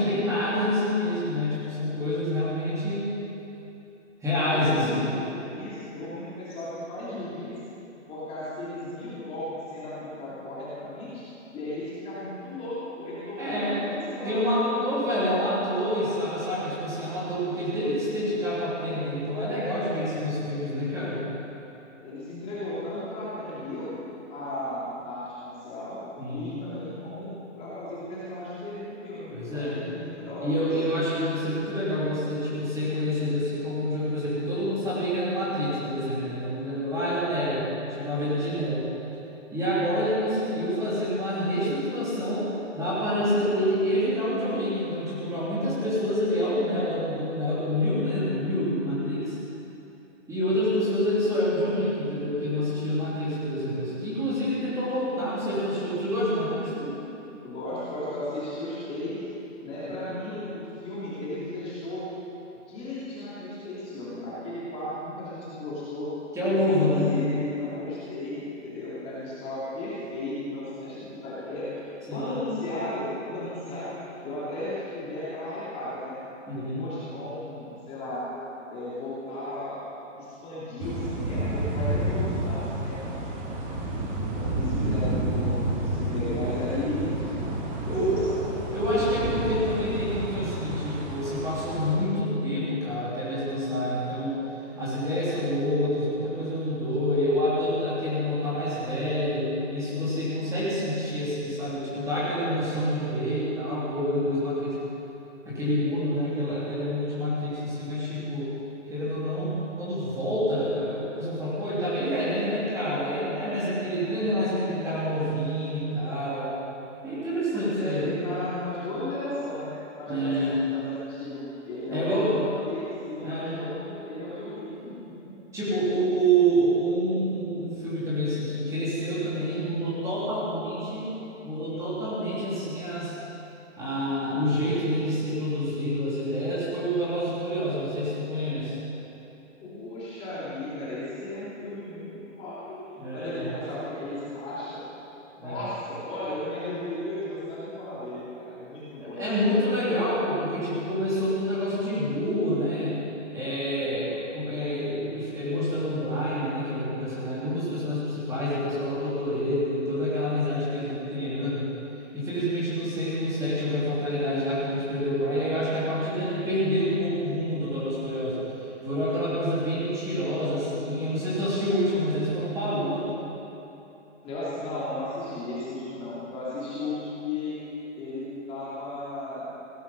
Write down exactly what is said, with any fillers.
respeitados esse texto, né? Tipo, são coisas realmente reais, assim. Isso, teve um pessoal que faz juízo por causa que eles viam o golpe sendo aplicado corretamente, e aí eles ficaram muito loucos, porque todo mundo É, queria porque o absolver. ator, velho, é um ator e sabe, saca? Tipo assim, é um ator que ele teve que se dedicar pra aprender. Então é legal de ver isso nos filmes, né, cara? Ele se entregou tanto para aprender a, a arte marcial e Sim. também como para fazer o personagem dele no filme. Pois é. Foi muito da E hora eu, isso. eu acho que deve ser muito legal você, tipo, ser conhecido assim como um jogo, por exemplo, todo mundo sabia que era Matrix, por exemplo, né? Todo mundo lembrou, ah, era Neo, chamava ele de Neo. E agora ele conseguiu fazer uma reestruturação da aparência dele e virar um John Wick. Então, tipo, pra muitas pessoas ele é o Neo, o Neo, o Neo, né? O Neo do Matrix. E outras pessoas ele só é o John Wick, entendeu? Que não assistiram Matrix, por exemplo. Inclusive tentou voltar, não sei se você assistiu, você gosta de Matrix? Eu gosto, gosto, eu assisti os três, né? Para mim, o filme ele fechou direitinho naqueles três filmes. Aquele quarto muita gente gostou, Que é o eu fui novo, né? ver, não gostei, entendeu? Para mim estava perfeito, mil novecentos e noventa e sete. Quando Sim. anunciaram, quando anunciaram, eu até tipo, dei aquela hypada, né? Falei, Uhum. poxa, vão, sei lá, é, voltar, expandir o cinema, voltar a revolucionar o cinema, como eles fizeram com os super-heróis aí. Eu, Eu acho que é porque também tem muito assim, tipo, se passou muito tempo, cara, até eles lançarem. Então, as ideias são outras, muita coisa mudou. E o ator tá querendo estar mais velho. Isso você consegue sentir, assim, sabe? Tipo, dá aquela emoção de ver e tal. Pô, meu Deus, Matrix. Aquele mundo, né? Aquela, aquele mundo de Matrix, assim, mas, tipo, querendo ou não, quando volta, a pessoa fala, pô, ele tá bem velhinho, né, cara? Ele não é mais aquele, ele não é mais aquele cara novinho e tal. É interessante isso é, aí. tá, faz toda a geração, né? Faz geração É, dos mais antigos. Ele é é o igual. novo Matrix, ele é mais É, novo, ele é o John Wick. tipo, o, o- um, um filme também assim, que cresceu também, mudou totalmente, mudou totalmente assim as, a, o jeito de ser produzido as ideias foi o Velozes e Furiosos, não sei se você conhece. Puxa vida, esse é um filme muito top, hein? Quando ele É, começa aqueles racha. é. Nossa, olha, eu me arrepiei todinho só de falar dele, cara. É muito bom É esse filme. muito legal, pô, porque tipo, começou com um negócio de rua, né? É, com- é, é, mostrando o Brian, né? Que é um personagem, um dos personagens principais, o pessoal adotou ele, tem toda aquela amizade que eles vão criando. Infelizmente, no seis e no sete houve a fatalidade lá que a gente perdeu o Brian, e eu acho que a partir daí perdeu um pouco o rumo do Velozes e Furiosos. Virou aquela coisa bem mentirosa, assim. Eu não sei se você assistiu o último, mas eles foram para a lua. Eu assi... Não, não assisti esse último, não. Eu assisti o último que ele tava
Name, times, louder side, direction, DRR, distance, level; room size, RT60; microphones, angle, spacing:
voice 1, 0.0-3.1 4.2-5.1 13.4-13.9 14.2-21.2 26.2-26.6 29.3-29.8 30.4-38.9 39.5-49.3 50.3-56.9 59.8-59.9 66.3-67.1 72.1-72.4 76.5-76.9 87.9-88.3 88.7-94.4 94.8-104.8 105.4-108.5 108.9-116.5 117.0-118.1 120.1-120.6 121.9-122.3 123.2-123.6 125.5-131.1 131.4-133.2 133.8-138.8 143.0-143.5 145.4-145.7 149.0-153.0 153.3-161.7 162.1-173.1, equal, 10° right, -9 dB, 3.1 m, -27 dB
voice 2, 4.4-7.5 8.1-11.3 11.5-14.9 15.2-15.4 22.0-23.9 24.3-26.0 26.3-27.3 27.6-30.7 57.4-59.2 59.6-62.0 62.7-66.1 66.4-71.8 72.1-73.9 74.2-76.1 76.5-78.2 78.7-79.8 80.2-83.1 84.3-87.6 87.8-89.3 117.5-119.7 120.0-121.4 121.7-125.3 139.6-142.0 142.3-142.8 143.1-144.8 145.4-149.6 174.2-177.6 178.0-179.5, left 2 dB, 15° left, -9 dB, 2.8 m, -35 dB
sound 1, 80.8-91.9, right 1 dB, 25° right, 1.9 m, -30 dB
17.0 x 12.0 x 5.5 m, 3.0 s
hypercardioid pair, 145°, 38 cm